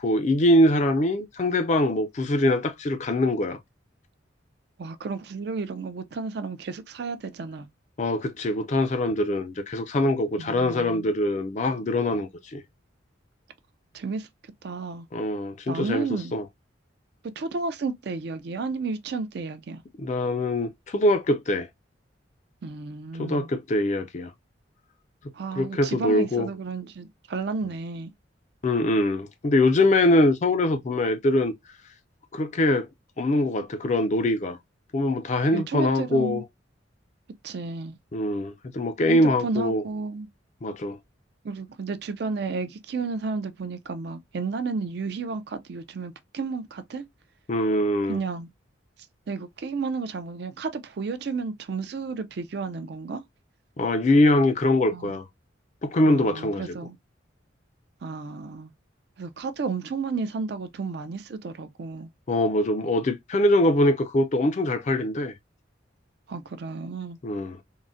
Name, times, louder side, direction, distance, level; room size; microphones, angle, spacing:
voice 1, 0.0-3.6 8.0-12.6 15.1-16.4 20.0-21.7 23.2-24.3 25.5-26.5 28.6-31.5 32.3-32.9 33.2-34.6 34.9-36.4 38.1-39.8 40.6-41.0 47.5-48.2 53.8-55.2 55.8-56.8 62.3-65.3 67.2-67.6, left 1 dB, 35° left, 0.4 m, -23 dB
voice 2, 4.8-7.7 10.4-11.1 13.9-14.3 14.6-15.1 15.7-16.4 17.4-19.8 22.6-23.5 25.3-28.1 35.5-36.4 37.4-38.0 39.1-40.3 41.4-47.0 48.1-48.5 49.3-53.2 54.9-55.2 56.1-57.0 58.0-58.7 59.2-62.1 66.3-67.2, right 4 dB, 55° right, 0.4 m, -32 dB
3.7 x 2.1 x 2.5 m
head